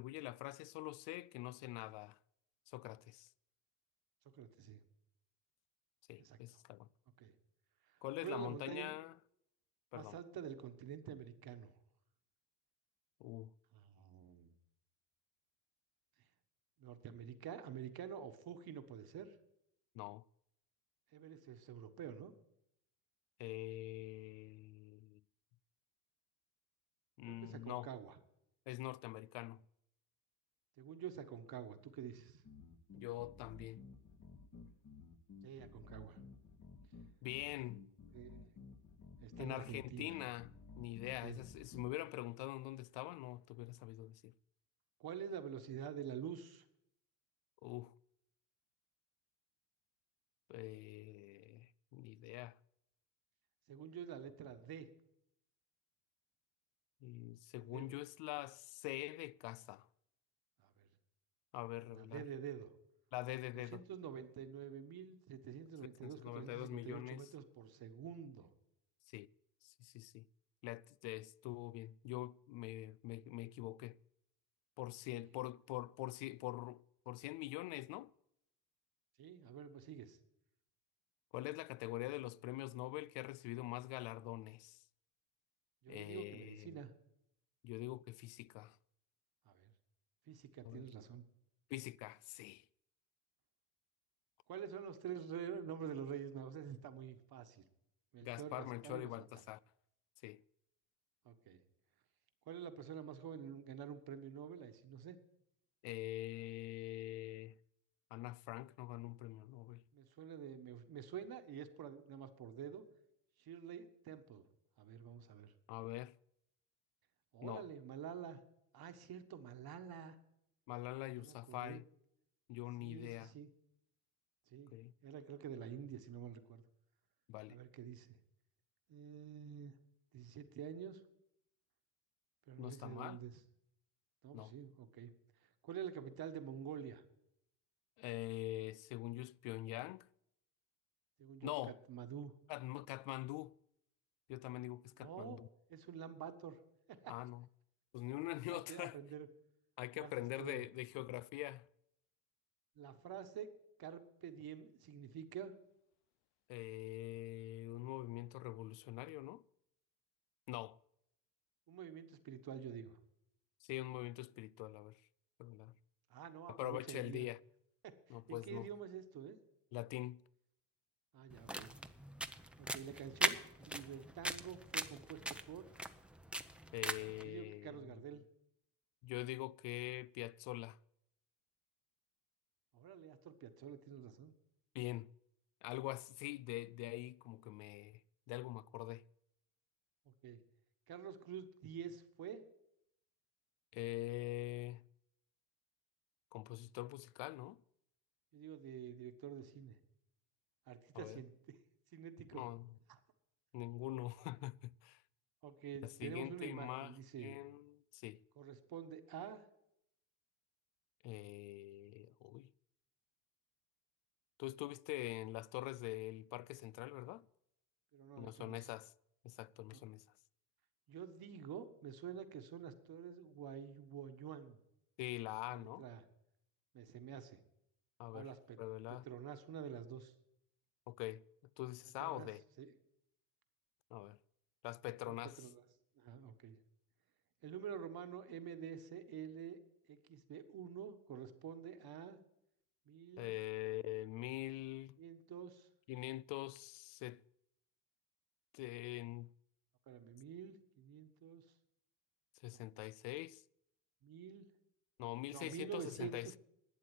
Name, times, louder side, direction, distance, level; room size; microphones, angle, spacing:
voice 1, 0.0-2.2 2.7-3.3 6.1-6.9 8.0-9.1 9.9-10.2 13.2-13.5 19.9-20.2 23.4-25.2 27.2-27.9 28.7-29.6 32.9-33.8 37.2-37.8 39.4-40.5 40.8-44.3 47.6-47.9 50.5-52.6 57.0-59.9 61.5-62.3 63.1-63.8 66.0-67.3 69.1-69.3 69.6-70.3 70.6-74.0 74.8-78.1 81.3-84.8 85.9-86.8 87.6-88.8 90.7-90.9 91.7-92.6 98.2-99.6 100.2-100.4 105.8-107.5 108.1-109.8 115.7-116.1 117.4-117.7 120.7-121.8 122.5-123.3 124.7-124.9 127.3-127.6 132.6-133.2 134.3-134.5 138.0-140.1 141.4-141.8 142.5-143.5 144.3-145.5 147.1-147.5 147.9-149.0 149.8-151.7 156.5-159.4 160.5-160.8 163.6-165.0 165.4-165.7 166.5-167.4 168.1-168.7 169.7-170.2 176.7-178.0 179.0-180.8 184.7-185.1 185.6-188.0 188.3-189.0 193.7-194.8 196.3-197.6 200.9-201.2 202.3-202.7 203.5-205.0 205.8-208.2 211.0-212.5 214.4-217.2 218.2-218.9 219.2-220.0 225.0-225.8 228.0-228.3 228.6-229.0 230.9-231.2 231.6-232.4 233.9-234.2 234.6-235.4 243.2-245.0 245.9-247.2 248.5-249.3 252.4-253.4 255.0-256.4, left 18 dB, 75° left, 0.5 m, -45 dB
voice 2, 4.3-4.8 6.2-6.6 7.2-7.3 7.9-9.0 9.9-11.7 13.7-14.5 16.8-19.4 21.1-22.3 27.3-28.2 30.8-32.4 35.4-36.2 38.1-38.5 39.2-40.2 41.2-41.4 45.0-46.6 53.7-54.9 57.7-57.9 60.6-60.9 61.9-62.7 63.5-68.5 75.1-75.3 79.2-80.2 85.8-86.9 89.4-89.7 90.3-91.2 94.5-97.6 98.1-99.1 101.2-101.6 102.5-105.2 109.9-112.8 113.4-114.5 114.8-115.5 117.3-118.4 118.7-120.1 121.2-121.8 122.8-123.5 124.5-124.7 125.0-126.6 127.5-128.2 128.9-129.7 130.1-131.0 132.5-133.4 134.2-135.1 135.6-137.0 141.2-142.3 145.0-145.4 145.7-146.6 146.9-147.2 148.5-149.3 149.9-150.6 152.8-153.5 153.8-155.5 161.7-163.0 166.1-167.2 167.8-169.4 171.1-171.7 172.6-175.7 177.2-178.2 182.7-184.3 190.2-190.4 190.9-192.4 198.3-199.8 200.7-201.6 201.9-202.4 205.4-207.4 208.4-209.5 217.9-218.7 219.7-219.8 220.9-224.6 225.5-226.0 226.7-227.4 228.1-228.6 228.9-230.1 232.0-232.3 232.6-232.7 235.1-235.6 236.0-236.6 237.4-239.6 239.9-242.2 242.9-243.3 245.0-245.7 249.9-251.4 252.5-252.6 254.0-254.4 255.3-256.4, right 8 dB, 55° right, 1.5 m, -48 dB
sound 1, 32.4-41.9, left 4 dB, 40° left, 1.5 m, -56 dB
sound 2, 171.3-177.2, right 1 dB, ahead, 0.7 m, -41 dB
11.5 x 8.2 x 8.2 m
supercardioid pair, 90°, 44 cm